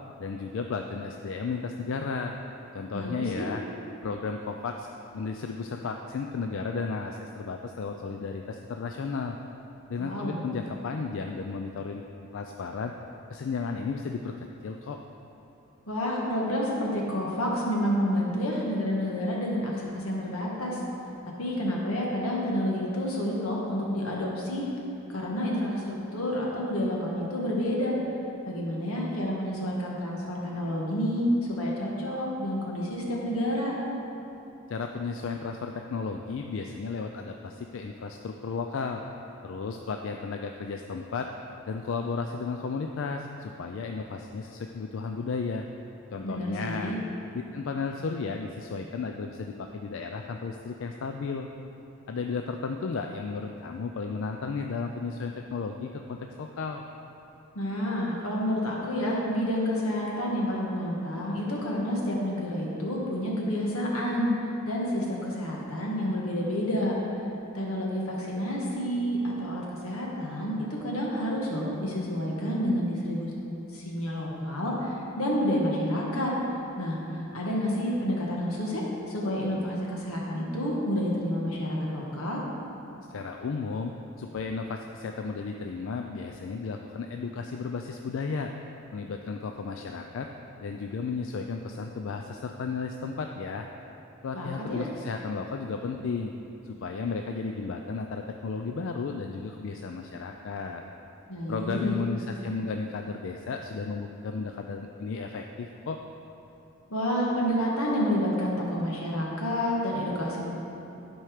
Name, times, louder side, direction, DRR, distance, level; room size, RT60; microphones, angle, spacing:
voice 1, 0.2-2.3 2.7-3.6 4.0-9.4 9.9-12.0 12.3-12.9 13.3-15.0 34.7-39.0 39.4-41.3 41.7-45.6 46.1-47.0 47.3-51.5 52.1-56.9 83.1-83.9 84.2-88.5 88.9-90.3 90.6-93.7 94.2-96.3 96.6-100.8 101.5-106.0, left 4 dB, 60° left, 4 dB, 0.4 m, -34 dB
voice 2, 2.9-3.5 10.0-10.4 15.9-20.8 21.4-24.6 25.1-28.0 28.5-33.8 46.2-47.0 57.5-64.3 64.7-67.0 67.5-73.3 73.7-76.3 76.8-82.4 94.3-94.8 101.3-102.0 106.9-110.5, equal, 80° left, -3 dB, 1.6 m, -29 dB
11.0 x 4.4 x 4.9 m, 2.9 s
head